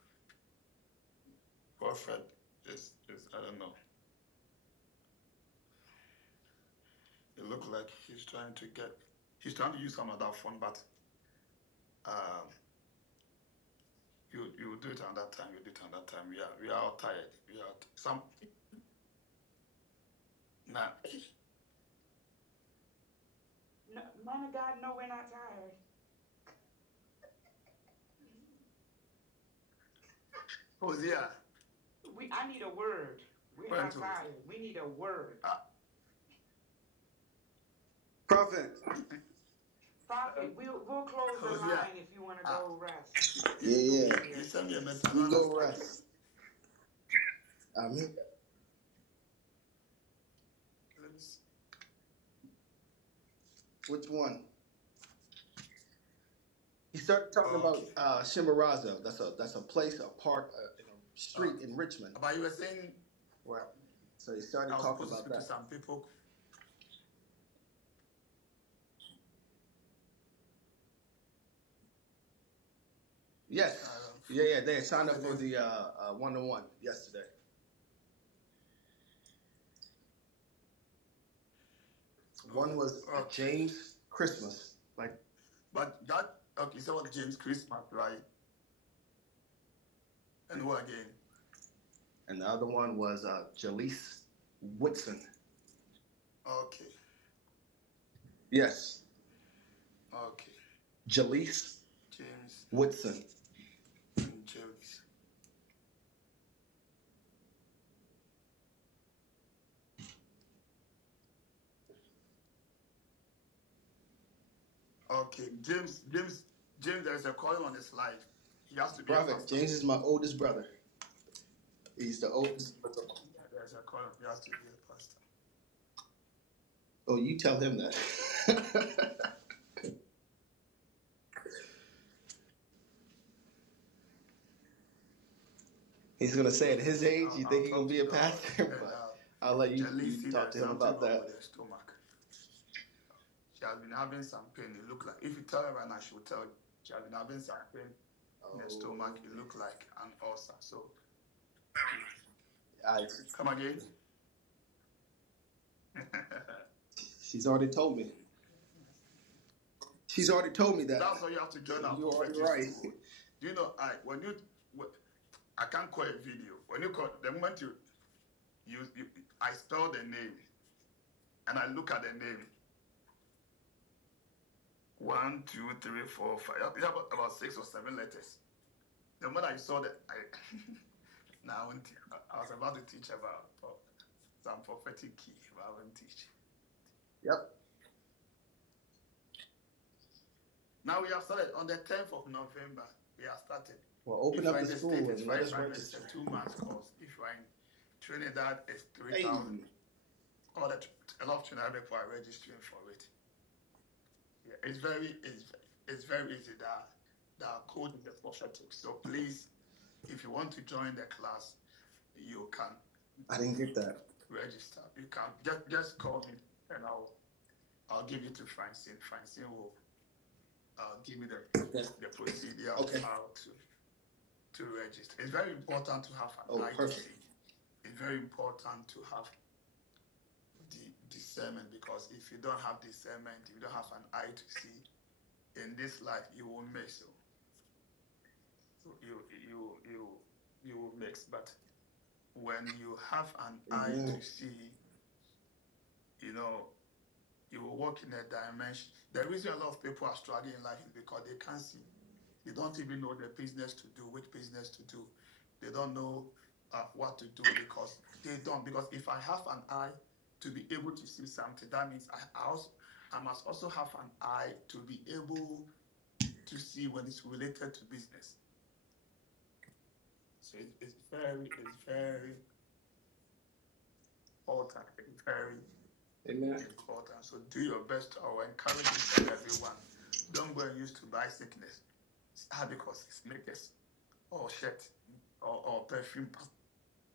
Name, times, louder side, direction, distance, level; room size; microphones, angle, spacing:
voice 1, 1.8-2.3 2.6-3.8 5.9-6.1 7.4-8.9 9.4-10.8 12.0-12.6 14.3-18.3 20.7-21.3 30.8-31.4 33.7-34.1 35.4-35.6 38.9-39.2 40.3-40.5 41.3-41.9 42.4-42.7 43.6-43.7 44.0-45.7 51.0-51.4 57.4-57.7 61.3-61.5 62.1-63.0 64.7-66.1 73.8-74.4 74.9-75.5 82.5-83.7 85.7-86.3 86.6-88.2 90.5-91.1 96.4-97.1 100.1-100.8 102.1-102.6 104.2-105.0 115.1-116.4 116.8-118.2 118.7-119.4 123.2-125.1 136.7-136.9 137.2-139.2 139.8-142.0 143.6-146.5 146.8-147.9 148.5-150.9 151.9-152.0 153.3-153.8 155.9-156.7 158.5-158.9 161.0-162.9 163.4-164.4 164.7-164.9 165.6-167.8 168.7-169.1 169.4-170.5 171.5-172.5 175.0-178.4 179.2-183.8 184.4-186.3 190.8-192.9 193.2-193.8 194.3-197.5 198.0-199.5 200.5-203.1 204.4-205.5 205.9-206.9 207.4-209.5 210.1-211.9 212.2-212.8 213.2-213.3 214.3-216.4 216.7-217.1 217.9-219.7 220.8-221.4 222.0-223.6 224.5-227.0 227.8-229.3 230.6-234.8 235.5-237.1 238.8-240.2 240.6-241.5 242.4-244.7 246.2-246.7 247.5-251.9 252.4-257.9 258.2-260.0 260.4-265.7 266.5-268.3 270.4-272.4 274.5-275.7 276.6-281.8 282.4-283.7 284.3-286.5, left 5 dB, 70° left, 0.4 m, -41 dB
voice 2, 23.9-25.8 28.2-28.5 30.3-30.4 32.0-33.3 33.5-35.4 40.1-43.2 43.9-44.4, right 2 dB, 15° right, 0.7 m, -42 dB
voice 3, 38.3-39.0 43.1-44.3 45.1-45.9 47.1-47.3 47.7-48.1 53.8-54.4 55.6-55.7 56.9-62.1 63.5-63.7 64.3-65.4 73.5-77.3 82.4-83.1 83.3-84.7 85.0-85.2 92.3-94.2 94.6-95.3 98.5-99.0 101.1-101.8 102.7-103.2 104.2-104.3 110.0-110.1 119.1-120.7 122.0-122.7 123.0-123.2 127.1-129.4 129.8-129.9 131.4-131.8 136.2-139.0 139.4-141.2 142.3-142.4 142.7-142.8 148.4-149.2 151.7-152.2 152.8-153.2 157.0-158.1 160.1-161.0 161.8-163.2 187.2-187.4 194.1-195.7 196.0-196.2 196.5-196.6 199.1-199.6 213.3-213.9 221.5-221.9 222.3-222.4 222.9-223.0 226.5-227.0 243.7-244.2 257.4-257.6 266.2-266.3 276.2-276.7 278.7-279.2 279.5-279.6 280.1-280.4, right 5 dB, 60° right, 0.3 m, -33 dB
4.3 x 2.0 x 2.5 m
head